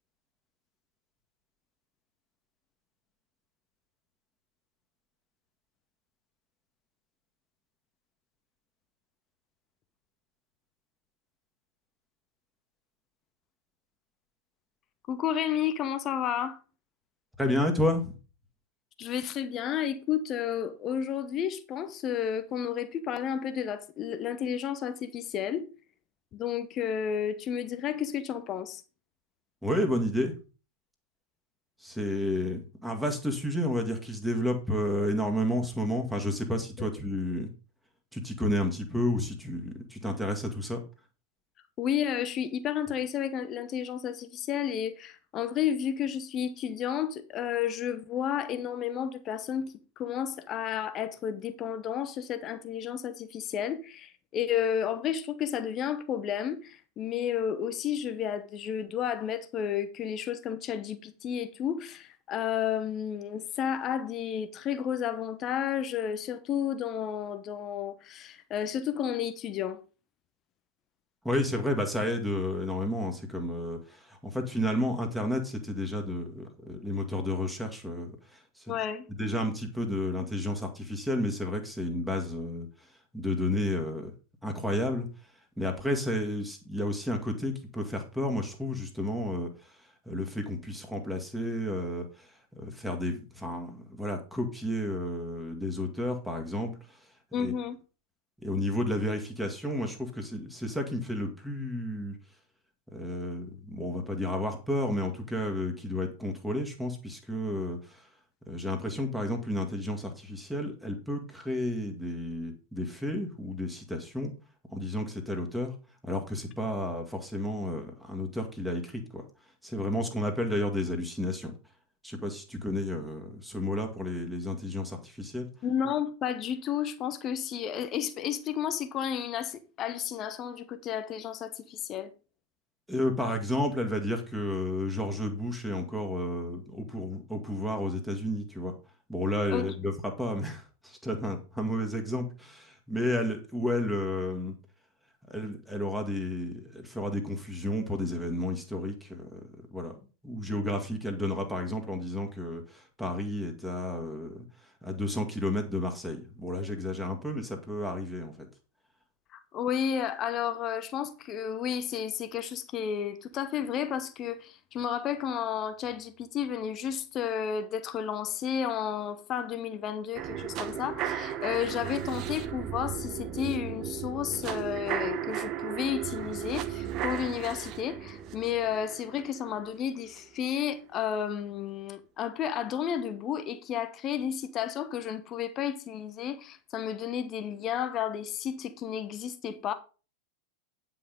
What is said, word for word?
Coucou Rémi, comment ça va? Très bien, et toi? Je vais très bien. Écoute, euh, aujourd'hui, je pense euh, qu'on aurait pu parler un peu de la- l'intelligence artificielle. Donc, euh, tu me diras qu'est-ce que tu en penses? Oui, bonne idée. C'est un vaste sujet, on va dire, qui se développe euh, énormément en ce moment. Enfin, je ne sais pas si toi, tu tu t'y connais un petit peu ou si tu tu t'intéresses à tout ça. Oui, euh, je suis hyper intéressée avec l'in- l'intelligence artificielle et en vrai, vu que je suis étudiante, euh, je vois énormément de personnes qui commencent à être dépendantes sur cette intelligence artificielle. Et euh, en vrai, je trouve que ça devient un problème, mais euh, aussi je vais ad- je dois admettre euh, que les choses comme ChatGPT et tout, euh, ça a des très gros avantages, euh, surtout dans, dans, euh, surtout quand on est étudiant. Oui, c'est vrai, bah, ça aide euh, énormément, hein. C'est comme, euh, en fait, finalement, Internet, c'était déjà de, euh, les moteurs de recherche, euh, c'est Ouais. déjà un petit peu de l'intelligence artificielle, mais c'est vrai que c'est une base euh, de données euh, incroyable. Mais après, c'est- il y a aussi un côté qui peut faire peur, moi, je trouve, justement. Euh, le fait qu'on puisse remplacer, euh, euh, faire des, enfin, voilà, copier euh, des auteurs, par exemple. Et, Mhm. et au niveau de la vérification, moi, je trouve que c'est c'est ça qui me fait le plus, euh, bon, on va pas dire avoir peur, mais en tout cas, euh, qui doit être contrôlé, je pense, puisque euh, j'ai l'impression que, par exemple, une intelligence artificielle, elle peut créer des, des faits ou des citations en disant que c'est tel auteur, alors que c'est pas forcément euh, un auteur qui l'a écrite, quoi. C'est vraiment ce qu'on appelle d'ailleurs des hallucinations. Je sais pas si tu connais euh, ce mot-là pour les, les intelligences artificielles. Non, pas du tout. Je pense que si. Ex- Explique-moi, c'est quoi une as- hallucination du côté intelligence artificielle? Euh, par exemple, elle va dire que euh, George Bush est encore euh, au, pour- au pouvoir aux États-Unis, tu vois. Bon, là, elle Ok. ne le fera pas, mais je te donne un, un mauvais exemple. Mais elle, ou elle, euh, elle, elle aura des, elle fera des confusions pour des événements historiques, euh, voilà, ou géographiques. Elle donnera par exemple en disant que Paris est à, euh, à deux cents kilomètres de Marseille. Bon, là, j'exagère un peu, mais ça peut arriver en fait. Oui, alors euh, je pense que oui, c'est c'est quelque chose qui est tout à fait vrai parce que je me rappelle quand ChatGPT venait juste euh, d'être lancé en fin deux mille vingt-deux, quelque chose comme ça. Euh, j'avais tenté pour voir si c'était une source euh, que je pouvais utiliser pour l'université, mais euh, c'est vrai que ça m'a donné des faits euh, un peu à dormir debout et qui a créé des citations que je ne pouvais pas utiliser. Ça me donnait des liens vers des sites qui n'existaient pas.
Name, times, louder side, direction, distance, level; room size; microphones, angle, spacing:
voice 1, 15.1-16.6 19.0-25.7 26.3-28.8 36.8-36.9 41.8-69.8 78.7-79.1 97.3-97.8 125.6-132.1 139.5-139.7 159.3-189.7, left 9 dB, 30° left, 0.9 m, -32 dB
voice 2, 17.4-18.2 29.6-30.4 31.8-37.5 38.1-40.8 71.2-78.7 79.2-82.7 83.1-84.1 84.4-85.1 85.6-89.7 90.1-97.0 97.4-97.5 98.4-102.2 102.9-108.1 108.5-114.3 114.7-115.7 116.0-119.2 119.6-121.5 122.0-125.5 132.9-138.8 139.1-144.5 145.3-154.4 154.8-158.5, left 1 dB, ahead, 2.0 m, -31 dB
sound 1, 170.1-180.2 180.6-180.7, right 10 dB, 35° right, 1.0 m, -35 dB
9.9 x 5.9 x 5.2 m
figure-of-eight pair, 90°, 0 cm